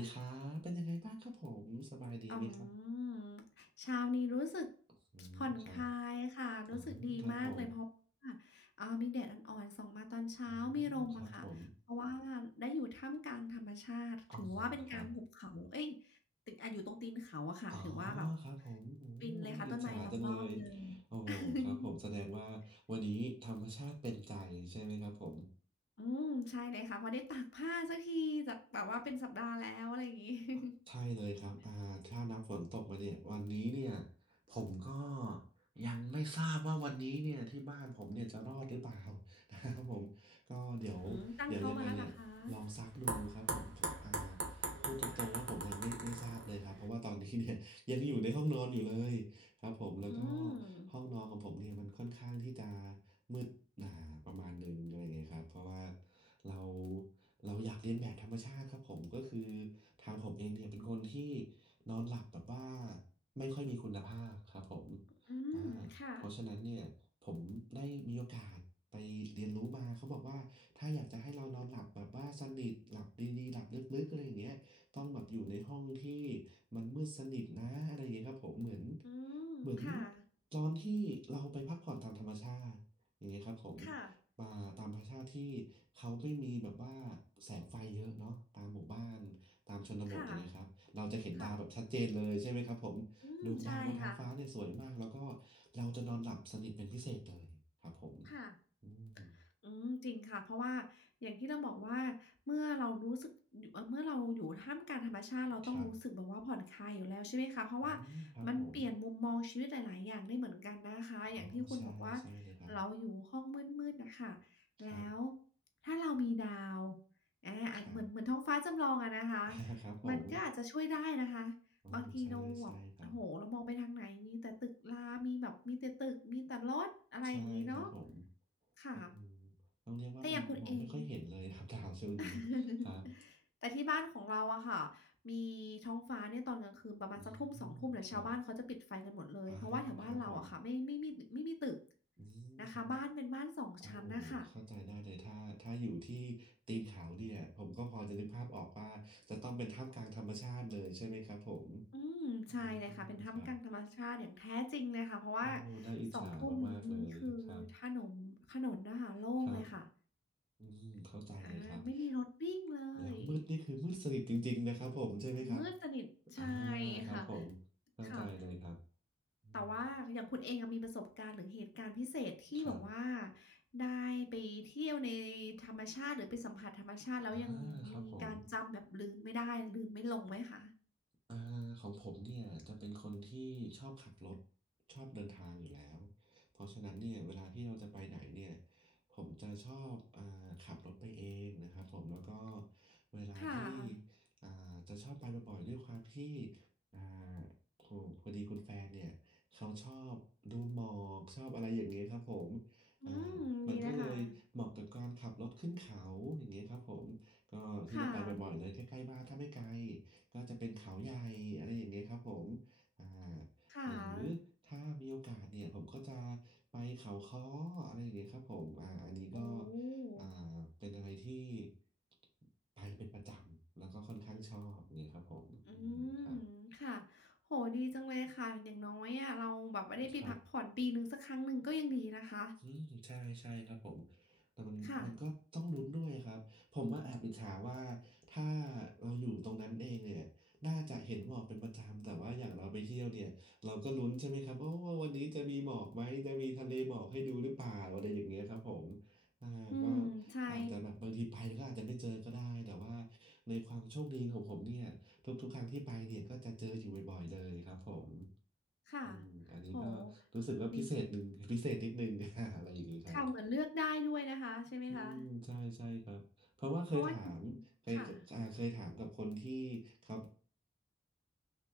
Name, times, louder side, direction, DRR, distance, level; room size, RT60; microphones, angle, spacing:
voice 1, 0.0-2.5 5.1-5.8 6.7-7.7 10.5-11.7 14.3-14.6 14.9-15.1 17.7-25.5 30.9-35.4 35.8-42.1 42.5-50.6 50.9-53.5 53.8-57.1 57.4-63.0 63.4-65.0 65.5-65.9 66.2-66.9 67.2-68.6 68.9-79.0 79.6-80.1 80.5-82.8 83.2-83.9 84.4-98.3 98.8-99.4 105.6-105.9 107.9-108.9 111.2-112.7 114.8-115.1 117.7-118.0 119.5-120.4 121.8-123.1 127.2-128.2 128.9-129.5 129.9-132.4 132.8-133.0 137.2-138.3 139.5-140.5 142.2-142.9 143.8-151.8 152.6-153.5 155.4-157.6 159.5-159.6 160.6-162.1 163.0-165.6 166.4-167.6 168.0-168.8 169.4-169.6 172.6-172.8 177.3-178.4 181.3-184.4 184.9-194.0 194.4-196.7 196.9-197.5 197.8-203.4 203.7-204.3 204.5-213.5 213.9-219.7 220.2-221.7 222.8-226.4 230.2-230.4 232.6-250.1 250.5-258.3 259.1-263.2 264.9-267.5 267.9-270.3, right 1 dB, 30° right, 1 dB, 0.8 m, -44 dB
voice 2, 2.3-4.7 5.2-7.8 8.2-11.4 11.9-16.2 16.5-18.3 19.2-21.0 21.3-21.9 26.0-30.7 41.0-42.6 50.0-50.9 65.3-66.3 79.0-80.2 83.8-84.1 90.1-90.5 91.4-91.6 93.2-94.3 98.2-98.5 99.2-99.3 99.6-114.4 114.8-115.3 115.8-117.0 117.4-119.6 120.0-121.5 121.9-122.8 123.0-127.9 128.8-129.1 130.2-131.0 132.2-133.4 133.6-141.8 142.6-144.5 151.9-159.9 161.4-163.4 165.4-167.3 168.0-168.3 169.5-180.7 193.3-194.0 203.0-204.3 207.9-208.4 213.7-214.3 219.3-220.3 225.7-232.5 234.8-235.1 249.7-250.7 251.1-251.2 258.9-259.2 259.7-260.1 260.7-260.8 263.1-265.2 266.9-267.1 267.5-267.6 267.9-268.2, left 3 dB, 60° left, 5 dB, 0.6 m, -41 dB
Ping Pong, 40.8-46.9, right 3 dB, 65° right, 0.7 m, -43 dB
3.2 x 2.9 x 3.4 m, 0.41 s
head